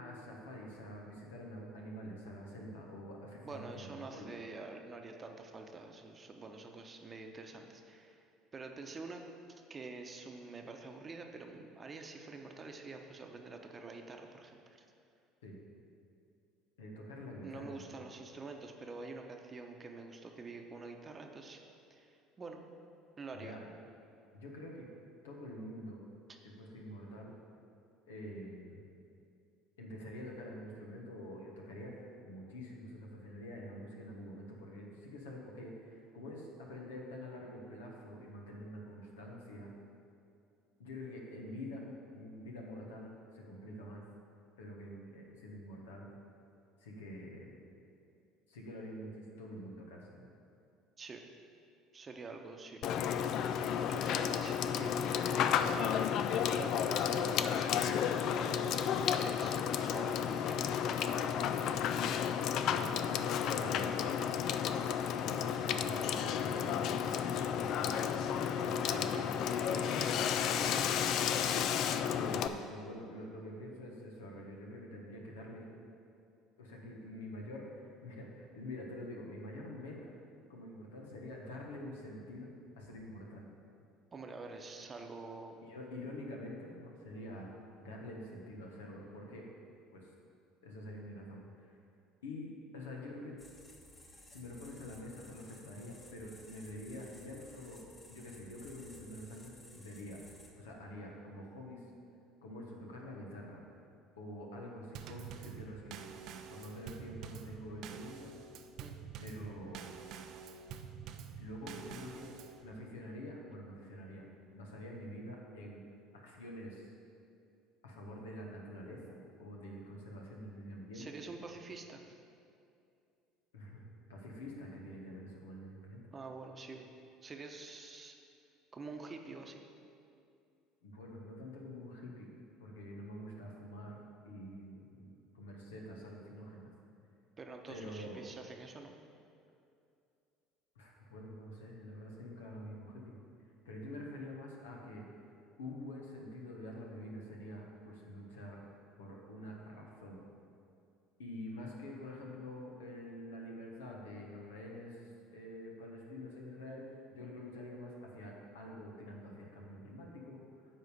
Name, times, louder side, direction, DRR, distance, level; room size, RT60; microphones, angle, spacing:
voice 1, 0.0-4.3 15.4-15.6 16.8-18.0 23.3-23.7 24.3-24.9 25.2-26.0 26.4-27.3 28.1-28.8 29.8-39.7 40.8-41.8 42.1-44.0 44.6-46.1 46.8-47.6 48.5-50.3 62.6-64.1 65.1-67.0 67.3-69.3 72.1-75.7 76.6-80.1 80.5-83.5 85.6-89.5 89.9-90.1 90.6-91.8 92.2-93.3 94.3-97.8 98.1-100.2 100.6-101.8 102.4-103.6 104.2-106.1 106.5-108.3 109.2-109.9 111.4-112.3 112.6-114.2 114.5-115.8 116.2-116.9 117.8-121.2 123.5-123.8 124.1-126.0 130.8-132.3 132.6-134.0 134.2-136.7 137.7-138.2 140.7-143.2 143.6-145.0 145.6-148.6 149.0-150.2 151.2-155.0 155.3-160.4, left 1 dB, 80° left, -1 dB, 1.2 m, -47 dB
voice 2, 3.4-8.2 8.5-9.2 9.7-14.8 17.4-21.6 21.9-22.6 23.2-23.6 51.0-51.2 51.9-52.8 53.9-56.0 56.6-58.9 59.1-61.3 68.6-69.3 69.6-70.8 84.1-85.6 108.8-109.0 120.9-122.2 126.1-126.9 127.2-128.2 128.7-129.6 137.4-138.9, right 3 dB, 30° right, 3 dB, 0.9 m, -47 dB
Water / Water tap faucet / Sink (filling or washing), 52.8-72.5, left 8 dB, 55° left, 0.4 m, -32 dB
sound 1, 93.4-100.5, left 2 dB, 25° left, 1.3 m, -57 dB
Drum kit / Snare drum / Bass drum, 104.9-112.6, right 7 dB, 60° right, 0.5 m, -48 dB
9.8 x 3.7 x 6.8 m, 2.5 s
hypercardioid pair, 65°, 0 cm